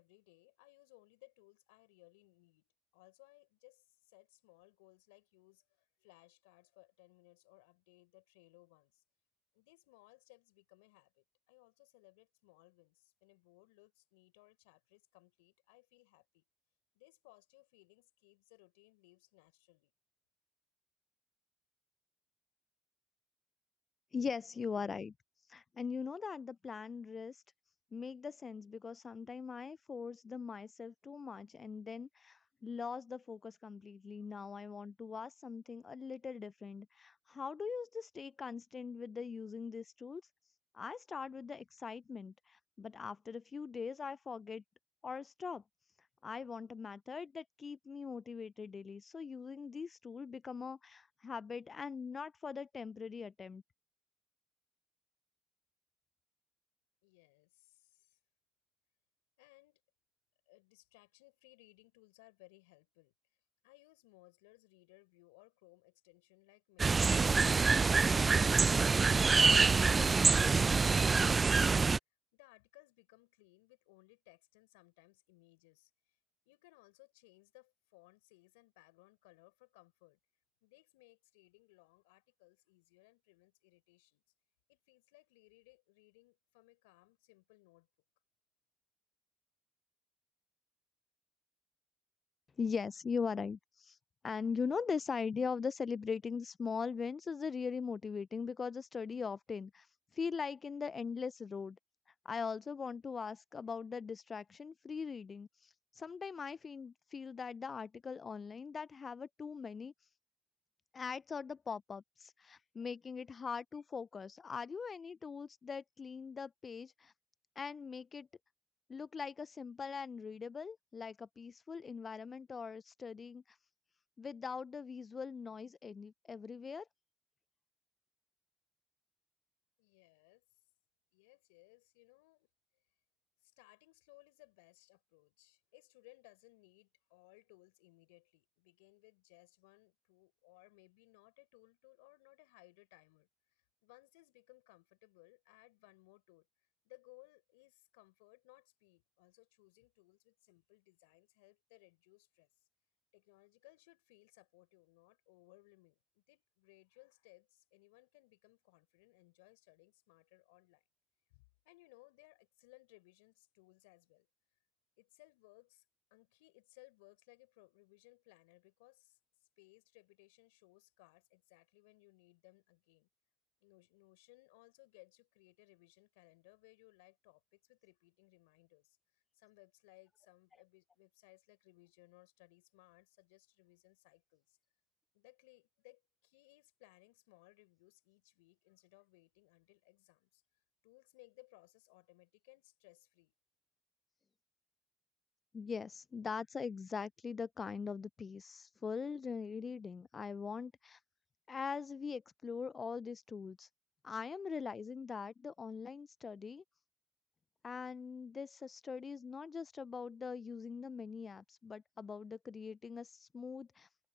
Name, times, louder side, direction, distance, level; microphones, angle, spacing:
voice 1, 0.0-9.0 9.5-16.4 16.9-19.9 57.0-58.2 59.4-59.8 60.5-63.1 63.6-67.6 72.3-76.2 76.4-80.2 80.6-84.2 84.7-87.9 129.8-130.4 131.1-132.5 133.4-146.5 146.8-152.5 153.1-160.8 161.3-164.3 165.0-165.8 166.1-169.2 169.6-173.1 173.6-184.6 185.1-190.4 190.8-193.3, left 25 dB, 80° left, 5.1 m, -64 dB
voice 2, 24.1-25.1 25.4-27.4 27.9-40.2 40.7-44.6 45.0-45.6 46.0-53.6 92.6-94.0 94.2-101.8 102.1-110.1 110.9-117.1 117.6-118.3 118.9-123.6 124.2-126.9 195.5-201.0 201.5-203.7 204.0-206.6 207.6-213.9, left 5 dB, 45° left, 0.5 m, -41 dB
sound 1, 66.8-72.0, right 4 dB, 35° right, 0.5 m, -26 dB
hypercardioid pair, 45°, 0 cm